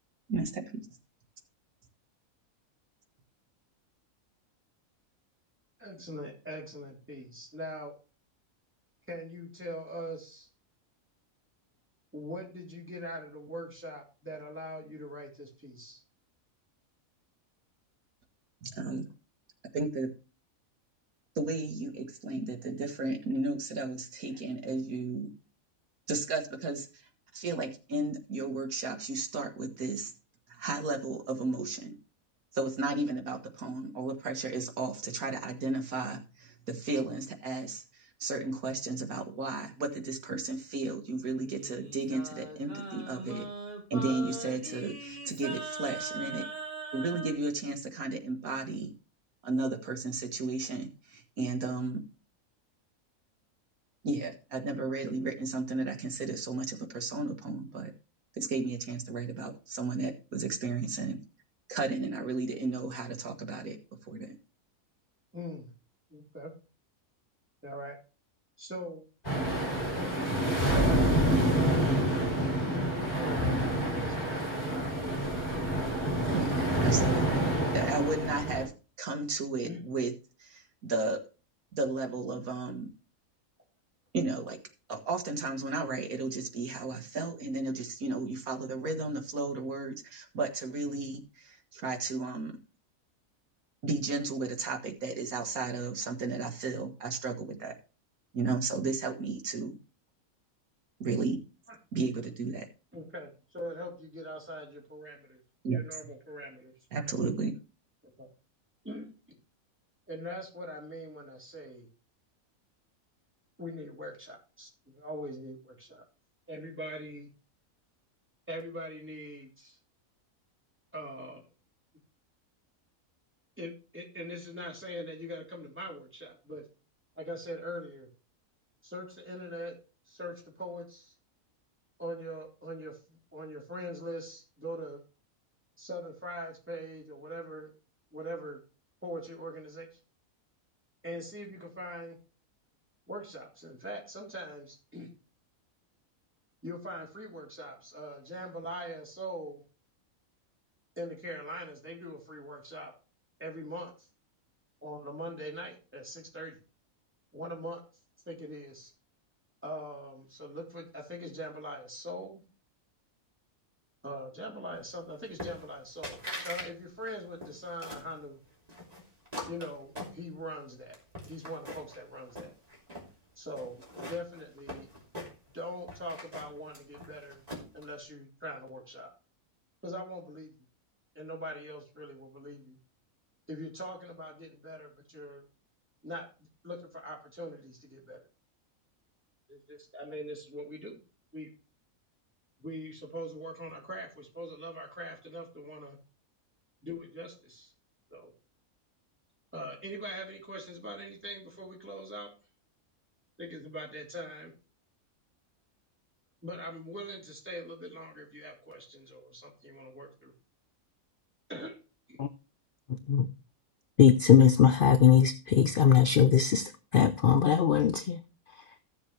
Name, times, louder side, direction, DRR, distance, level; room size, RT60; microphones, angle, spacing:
voice 1, 0.3-0.9 18.6-19.1 19.7-20.1 21.4-25.3 26.1-26.9 27.3-30.1 30.5-32.0 32.5-43.5 43.9-46.5 46.9-48.9 49.4-52.1 54.0-57.9 58.4-61.2 61.7-63.8 64.1-64.4 76.3-76.5 76.8-78.7 79.0-80.1 80.4-81.2 81.7-82.9 84.1-84.6 84.9-92.6 93.8-97.8 98.3-99.8 101.0-101.4 101.9-102.7 105.6-105.8 106.9-107.5, right 3 dB, 80° right, 4 dB, 1.9 m, -34 dB
voice 2, 5.8-7.9 9.1-10.5 12.1-16.0 65.3-65.7 66.1-66.5 67.6-68.0 68.6-69.0 70.0-71.3 72.6-75.4 79.6-79.8 101.7-101.8 102.9-105.4 105.7-106.7 108.2-108.3 108.8-109.1 110.1-111.9 113.6-116.0 116.5-117.3 118.5-119.8 120.9-121.4 123.6-126.6 127.1-128.1 128.8-129.7 130.1-131.1 132.0-135.0 135.8-137.7 138.1-138.6 139.0-139.9 141.0-142.2 143.1-145.1 146.6-149.6 151.0-152.9 153.4-153.9 154.8-156.6 157.3-157.8 158.3-158.9 159.6-162.4 164.0-168.4 169.5-171.0 171.2-172.5 173.4-174.9 175.5-177.4 177.7-179.1 179.8-180.5 181.1-182.8 183.5-185.4 186.0-186.3 186.6-188.2 189.5-191.0 191.3-191.5 192.6-196.0 196.8-197.7 198.1-198.3 199.5-202.3 203.4-204.5 206.4-210.3 211.5-211.8 212.1-212.2, equal, 10° right, -3 dB, 3.2 m, -42 dB
Singing, 41.3-47.3, right 2 dB, 45° right, 2.8 m, -41 dB
sound 1, 69.2-78.6, right 1 dB, 35° left, 5.5 m, -28 dB
sound 2, 165.4-165.8 166.0-166.7 167.0-168.1 168.7-170.6 170.9-172.0 172.3-173.1 173.6-175.6 175.9-177.8, left 1 dB, 25° right, 3.1 m, -42 dB
voice 3, 212.9-213.3 214.0-218.2, left 8 dB, 60° left, 11 dB, 0.5 m, -21 dB
14.5 x 7.0 x 3.2 m, 0.34 s
omnidirectional pair, 1.5 m